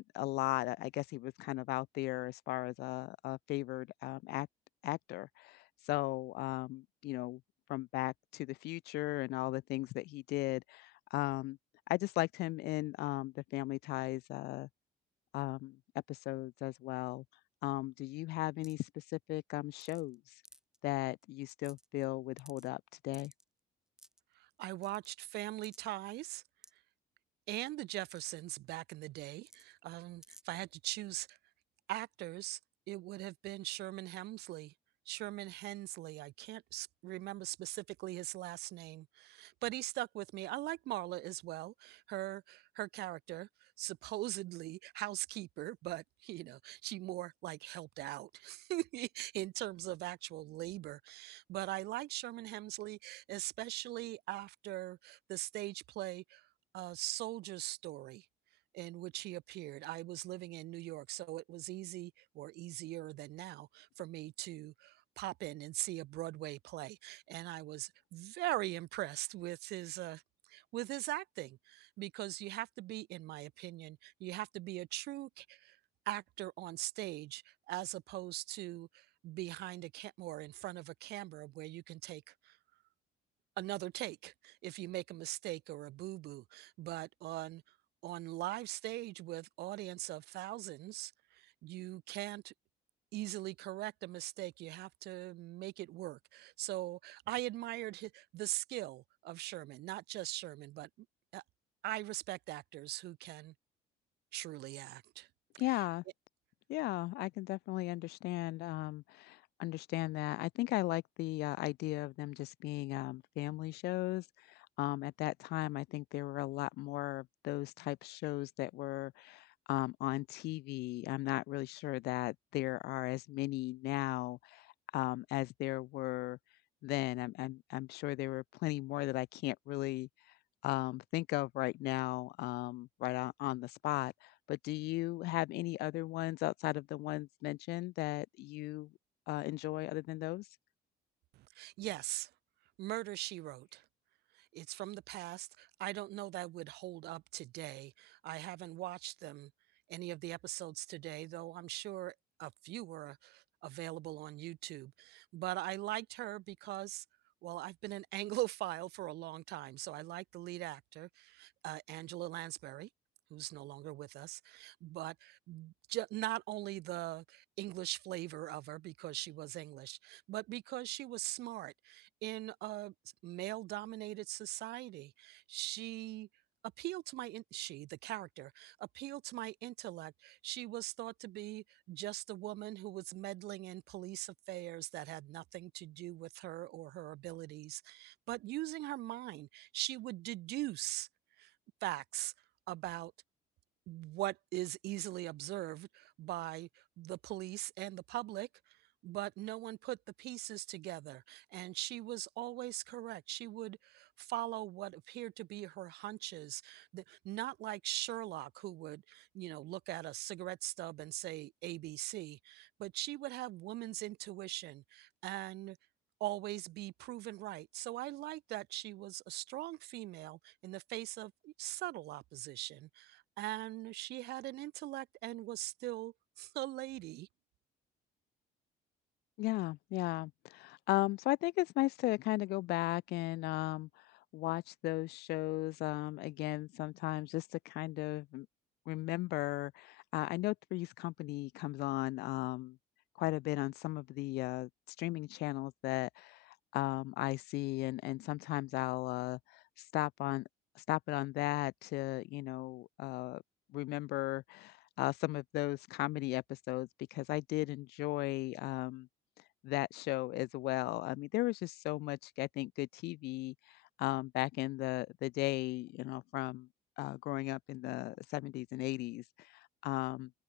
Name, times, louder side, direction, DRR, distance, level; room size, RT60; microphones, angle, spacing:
voice 1, 0.0-4.5 4.8-7.4 7.7-11.6 11.9-14.7 15.3-15.8 16.1-17.2 17.6-20.2 20.8-23.3 105.6-106.0 106.7-126.4 126.8-130.1 130.6-138.9 139.3-140.5 229.4-238.5 238.9-242.8 243.2-250.4 250.8-253.4 253.7-259.1 259.6-266.7 267.0-270.3, left 19 dB, 75° left, 0.4 m, -36 dB
sound 1, 18.6-18.9 19.8-20.1 20.5-20.8 21.2-21.3 21.5-22.0 22.4-22.7 23.1-23.4 24.0-24.2 24.8-25.2 25.6-25.8 26.6-26.7 28.1-28.2 28.5-28.6 29.4-29.7 30.2-30.4, right 1 dB, 5° right, 4.8 m, -57 dB
voice 2, 24.4-26.4 27.5-31.4 31.9-32.6 32.9-34.7 35.1-56.5 56.7-58.3 58.7-70.2 70.5-75.8 76.1-82.6 83.6-87.6 88.0-92.5 93.1-101.1 101.3-101.4 101.8-103.5 104.3-105.3 105.6-105.8 141.3-142.3 142.8-143.8 144.3-149.5 149.9-157.0 157.4-162.9 163.3-172.9 173.2-176.3 176.8-191.1 191.4-191.5 191.8-192.3 192.7-193.1 193.9-215.8 216.2-227.3, right 17 dB, 75° right, 0.7 m, -41 dB
open air
cardioid pair, 110°, 17 cm